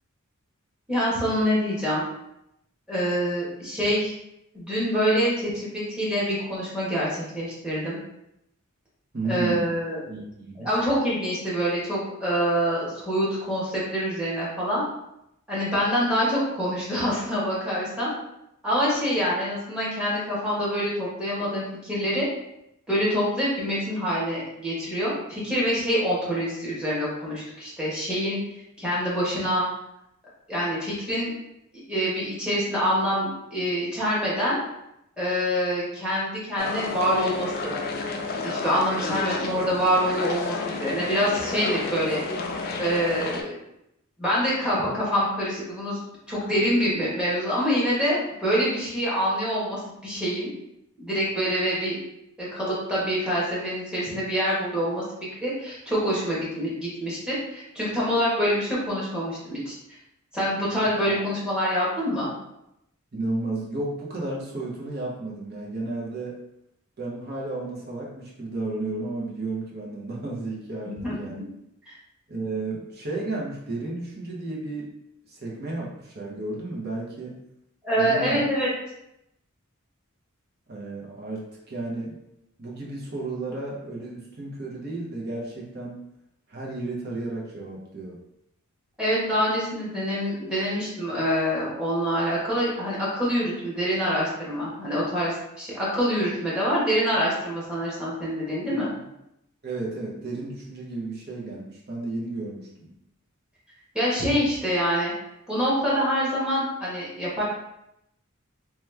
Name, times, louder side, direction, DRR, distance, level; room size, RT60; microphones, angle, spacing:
voice 1, 0.9-2.0 2.9-4.1 4.5-8.0 9.2-10.0 10.6-14.8 15.5-18.1 18.6-22.3 22.9-28.4 28.8-29.6 30.5-31.3 31.9-34.6 35.2-37.8 38.4-42.2 42.8-43.5 44.2-46.0 46.3-50.5 51.0-52.0 52.4-55.0 55.4-59.7 60.3-62.3 70.8-71.5 71.9-72.0 77.8-78.7 89.0-98.9 103.9-105.1 105.5-107.4, equal, 5° right, -8 dB, 1.1 m, -26 dB
voice 2, 9.1-9.7 10.1-10.7 63.1-66.4 67.0-71.4 72.3-74.9 75.3-77.4 77.9-78.4 80.7-82.2 82.6-86.0 86.5-88.2 98.9-99.0 99.6-102.9, right 2 dB, 50° right, -3 dB, 0.8 m, -33 dB
sound 1, 36.6-43.4, left 3 dB, 45° left, 0.4 m, -31 dB
3.0 x 2.3 x 3.3 m, 0.83 s
head